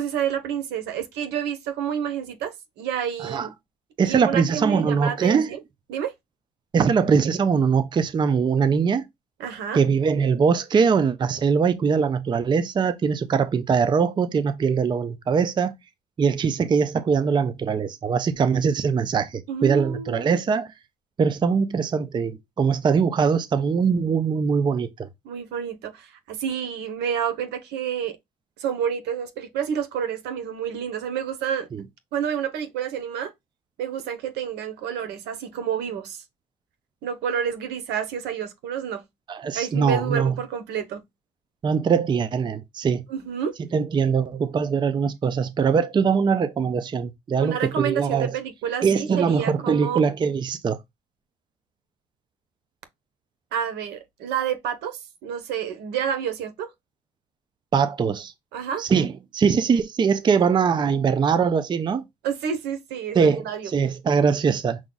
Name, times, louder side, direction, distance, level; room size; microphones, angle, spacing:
voice 1, 0.0-3.5 4.0-5.6 5.9-6.1 9.4-9.9 19.5-20.2 25.2-28.1 28.6-31.7 32.1-33.3 33.8-36.2 37.0-39.0 39.5-41.0 43.1-43.5 47.4-50.0 53.5-56.7 58.5-58.8 62.2-63.7, right 8 dB, 80° right, 1.0 m, -29 dB
voice 2, 4.0-5.5 6.7-9.1 9.7-15.7 16.2-20.7 21.2-25.1 31.7-31.8 39.3-40.3 41.6-43.0 43.7-48.3 48.8-50.8 57.7-58.3 58.8-62.0 63.1-64.8, right 6 dB, 25° right, 0.4 m, -22 dB
6.0 x 2.3 x 3.9 m
cardioid pair, 110°, 17 cm